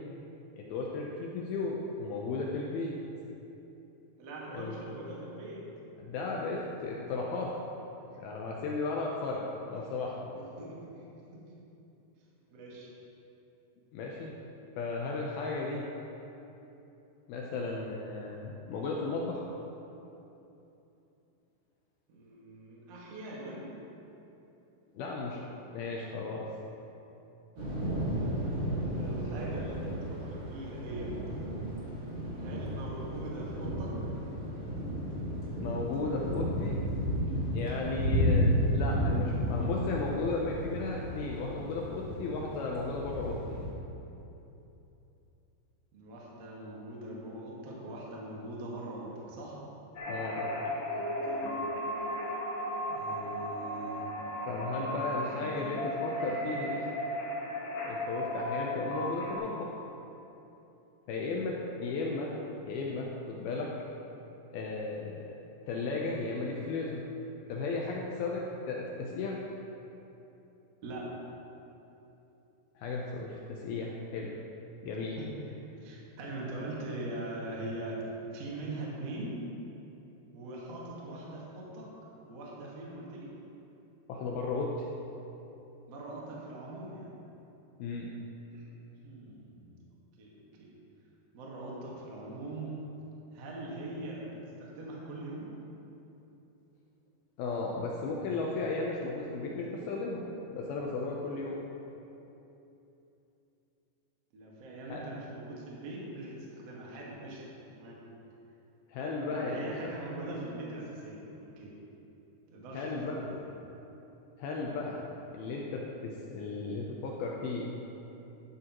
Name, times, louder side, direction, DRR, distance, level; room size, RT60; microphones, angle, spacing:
voice 1, 0.6-2.9 4.5-4.8 6.0-7.5 8.2-10.4 13.9-14.3 14.8-15.8 17.3-19.5 24.9-26.5 35.6-36.8 37.5-43.7 50.1-50.5 54.5-56.9 57.8-59.8 61.1-62.3 62.6-63.7 64.5-65.3 65.7-67.1 67.5-69.4 72.8-74.3 74.8-75.2 84.1-84.9 87.8-88.1 97.4-100.3 100.5-101.6 104.9-105.0 108.9-109.6 109.8-109.9 112.7-113.4 114.4-117.8, left 3 dB, 85° left, -2 dB, 2.1 m, -35 dB
voice 2, 4.2-5.6 8.4-8.6 10.3-11.0 12.5-12.9 22.1-23.7 28.9-30.0 30.3-31.1 32.3-33.9 45.9-49.6 50.9-51.5 52.9-54.1 56.1-56.4 70.8-71.1 75.2-75.5 75.8-78.0 78.3-79.3 80.3-81.9 82.2-83.3 85.9-87.1 88.5-88.7 89.0-89.7 90.2-90.7 91.3-92.8 93.3-95.5 104.3-107.4 107.7-108.0 109.3-111.2 111.6-111.7 112.5-113.4, right 2 dB, 60° right, -4 dB, 1.7 m, -42 dB
Thunder / Rain, 27.6-43.7, equal, 40° right, 1.9 m, -33 dB
sound 1, 49.9-59.4, equal, 60° left, 1.4 m, -35 dB
12.5 x 10.5 x 3.0 m, 2.9 s
omnidirectional pair, 5.3 m